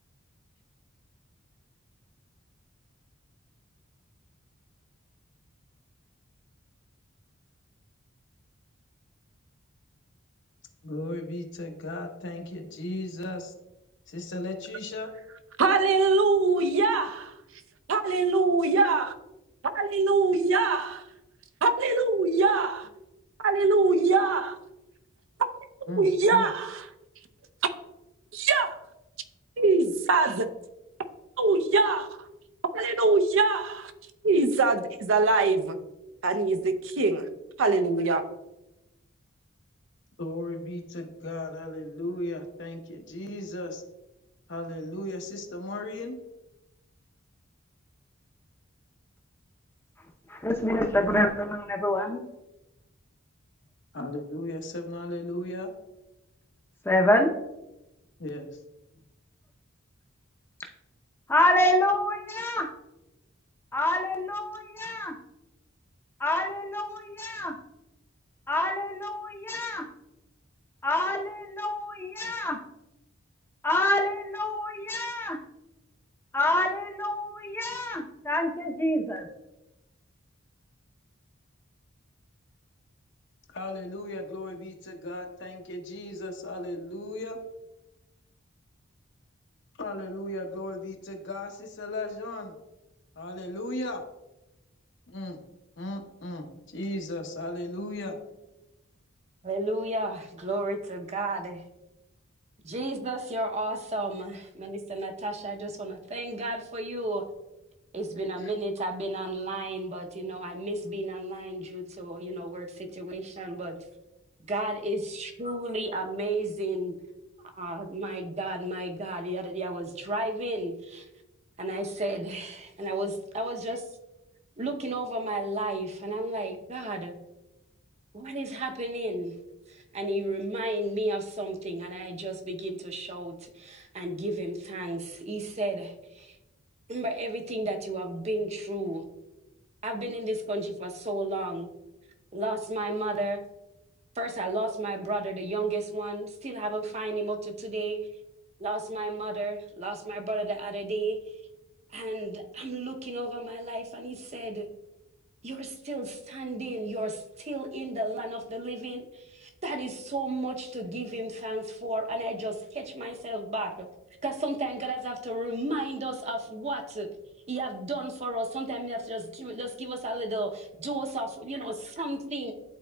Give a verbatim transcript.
Glory be to God. Thank you, Jesus. Sister Latricia. Hallelujah. Hallelujah. Hallelujah. Hallelujah. Hallelujah. Mm, Hallelujah. mm. Yeah. Jesus. Hallelujah. Hallelujah. Jesus is alive and he is the King. Hallelujah. Glory be to God. Hallelujah. Thank you, Jesus. Hallelujah. Sister Maureen. Yes, Minister, good afternoon, everyone. Hallelujah. Seven, hallelujah. Seven. Yes. Hallelujah. Hallelujah. Hallelujah. Hallelujah. Hallelujah. Hallelujah. Hallelujah. Thank you, Jesus. Hallelujah. Glory be to God. Thank you, Jesus. Hallelujah. Hallelujah. Glory be to God. Sister Lajon. Hallelujah. Mm, mm, mm. Jesus. Hallelujah. Hallelujah. Glory to God. Jesus, you're awesome. Minister Natasha, I just want to thank God for you. It's been a minute I've been online, but, you know, I miss being online due to, you know, work situation. But God is truly amazing. Uh, my God, my God. The other day I was driving and I said, and I was, I was just looking over my life and I'm like, God, what is happening? And he reminded me of something and I just begin to shout and give him thanks. He said, remember everything that you have been through. I've been in this country for so long. Lost my mother. First I lost my brother, the youngest one. Still haven't found him up to today. Lost my mother, lost my brother the other day. And I'm looking over my life and he said, you're still standing. You're still in the land of the living. That is so much to give him thanks for. And I just catch myself back. Because sometimes God has to remind us of what he has done for us. Sometimes he has to just give, just give us a little dose of, you know, something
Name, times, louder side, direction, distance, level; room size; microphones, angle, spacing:
voice 1, 10.8-13.5 14.1-15.1 25.9-26.5 40.2-43.8 44.5-46.2 53.9-55.7 58.2-58.6 83.5-87.4 89.8-92.5 93.2-94.0 95.1-95.4 95.8-98.2 108.4-108.5, left 1 dB, 60° left, 0.9 m, -36 dB
voice 2, 15.6-17.3 17.9-19.1 19.7-21.0 21.6-22.9 23.4-24.6 26.0-26.8 28.3-28.7 29.6-30.5 31.4-32.1 32.7-33.9 34.2-35.8 36.2-37.3 37.6-38.2, right 3 dB, 70° right, 0.5 m, -23 dB
voice 3, 50.3-52.2 56.8-57.3 61.3-62.7 63.7-65.2 66.2-67.6 68.5-69.9 70.8-72.6 73.6-75.4 76.3-79.3, left 1 dB, 10° left, 0.6 m, -26 dB
voice 4, 99.4-101.6 102.6-107.2 107.9-113.8 114.5-116.9 117.5-121.1 121.6-123.8 124.6-127.2 128.1-129.3 129.7-136.4 136.9-139.1 139.8-141.7 142.3-143.4 144.2-148.1 148.6-151.2 151.9-154.7 155.4-163.9 164.2-167.1 167.5-172.5, right 1 dB, 30° right, 0.6 m, -33 dB
11.5 x 4.1 x 2.2 m
head